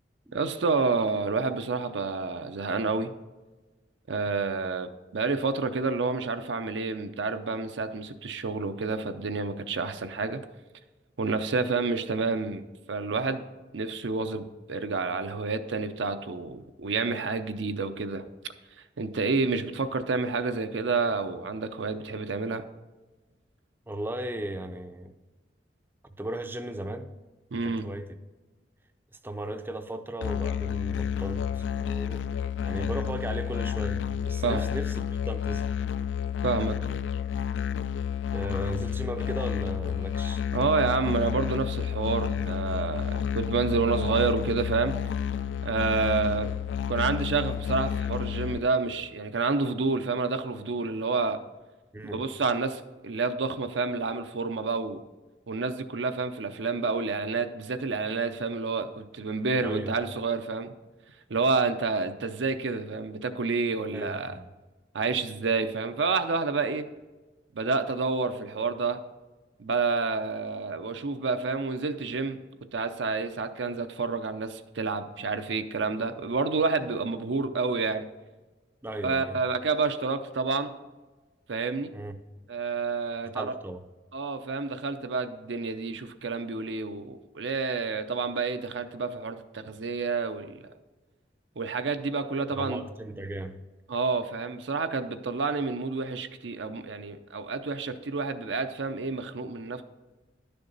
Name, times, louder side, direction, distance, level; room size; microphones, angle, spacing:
voice 1, 0.3-3.1 4.1-10.5 11.2-13.4 13.7-18.2 19.0-22.6 27.5-27.9 34.4-34.7 36.4-36.8 40.5-45.0 45.6-46.5 46.9-51.4 52.0-55.0 55.5-60.7 61.3-64.3 64.9-66.9 67.5-69.0 69.6-72.4 72.7-78.1 79.0-80.7 81.5-81.9 82.5-83.5 84.1-90.6 91.6-92.8 93.9-99.8, right 4 dB, 80° right, 0.6 m, -29 dB
voice 2, 23.9-25.1 26.2-27.1 27.5-28.1 29.2-35.7 38.3-40.5 51.9-52.2 59.6-59.9 63.9-64.5 78.8-79.4 81.9-82.2 83.3-83.9 92.6-93.6, right 1 dB, 10° right, 0.5 m, -36 dB
Musical instrument, 30.2-48.6, left 8 dB, 80° left, 0.4 m, -30 dB
11.0 x 6.8 x 4.0 m
head